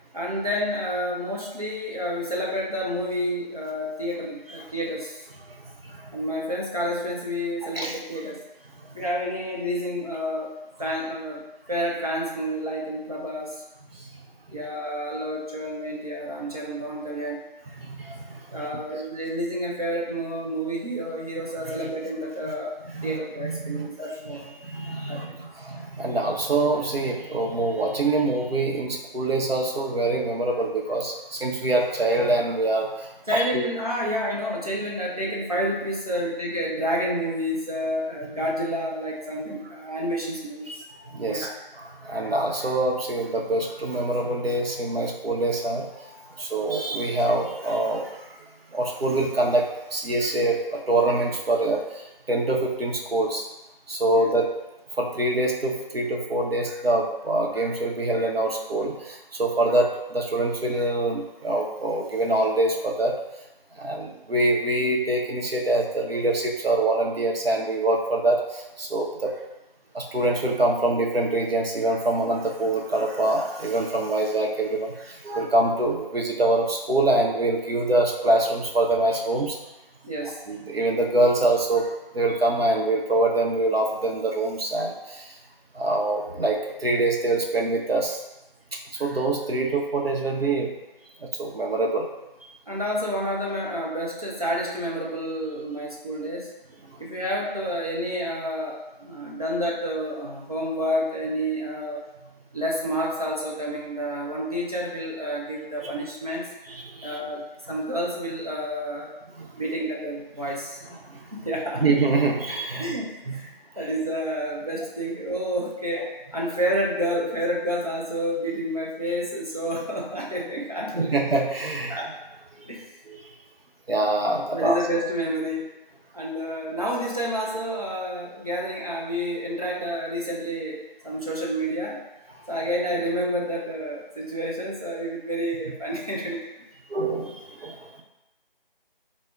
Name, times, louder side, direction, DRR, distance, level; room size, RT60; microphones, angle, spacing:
voice 1, 0.1-5.3 6.1-8.4 8.9-10.5 10.8-13.6 14.5-17.4 18.5-22.8 23.0-24.5 25.1-25.4 33.3-40.8 41.3-41.5 54.1-54.3 80.0-80.4 92.7-96.5 97.0-102.0 102.5-106.5 107.0-109.1 109.6-110.8 111.3-111.8 112.8-121.1 121.9-122.1 122.7-122.9 124.5-125.7 126.1-132.0 132.5-136.4, equal, 40° right, -4 dB, 0.6 m, -29 dB
voice 2, 5.5-6.2 7.6-8.0 8.8-9.0 13.9-14.3 17.8-18.7 21.6-21.7 22.9-23.1 23.4-33.6 40.7-41.5 41.8-48.3 48.7-53.5 53.9-54.5 54.9-63.2 63.8-69.3 69.9-79.6 80.5-85.3 85.7-88.2 88.9-90.7 91.2-92.1 96.9-97.0 106.7-107.2 109.4-109.6 111.0-111.4 111.8-113.0 113.3-113.4 113.8-113.9 120.9-122.0 122.6-123.3 123.9-124.8 132.3-132.4 136.9-138.0, right 2 dB, 85° right, 0 dB, 0.7 m, -25 dB
4.6 x 2.1 x 2.3 m, 1.0 s
figure-of-eight pair, 165°, 29 cm